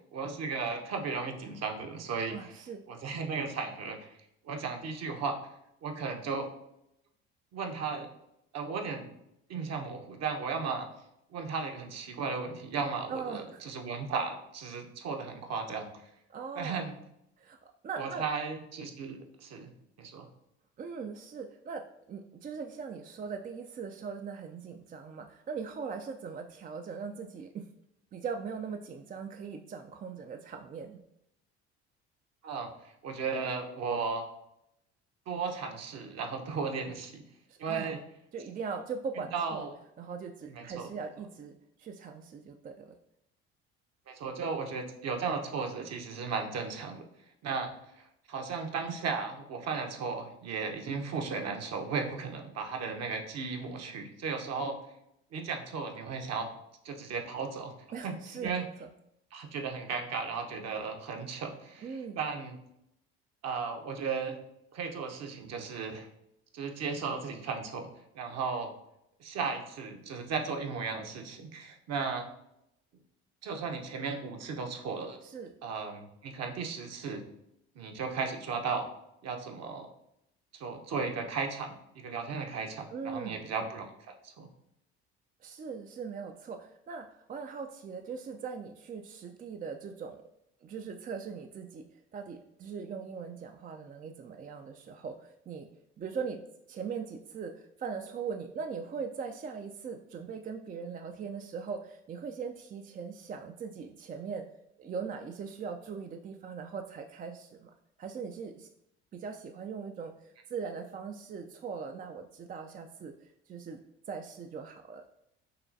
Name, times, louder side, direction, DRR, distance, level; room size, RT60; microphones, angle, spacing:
voice 1, 0.1-2.5 2.9-4.2 4.4-5.4 5.8-6.5 7.5-8.1 8.5-9.1 9.5-10.9 11.3-15.9 16.5-17.0 18.0-19.7 20.0-20.3 32.4-32.7 33.0-34.3 35.3-37.2 37.6-38.0 39.3-39.7 40.5-40.9 44.1-47.0 47.4-47.7 48.3-54.8 55.3-56.5 56.8-57.7 58.0-58.1 58.4-58.7 59.3-62.6 63.4-64.4 64.7-66.1 66.5-67.9 68.1-68.7 69.2-72.2 73.4-75.2 75.6-77.2 77.8-78.9 79.2-79.9 80.5-83.9 84.2-84.5, right 5 dB, 50° right, 4 dB, 0.9 m, -35 dB
voice 2, 2.3-2.8 13.1-13.6 16.3-16.8 17.4-18.2 20.8-21.8 22.1-27.6 28.1-31.0 37.5-38.0 38.3-39.6 40.0-42.9 57.9-58.9 61.8-62.2 75.2-75.5 82.9-83.4 85.4-90.2 90.6-91.8 92.1-95.7 96.0-96.4 96.7-104.5 104.8-107.7 108.0-108.7 109.1-110.1 110.5-113.8 114.1-115.0, right 5 dB, 25° right, 5 dB, 0.4 m, -40 dB
5.7 x 3.1 x 2.6 m, 0.80 s
hypercardioid pair, 55°, 33 cm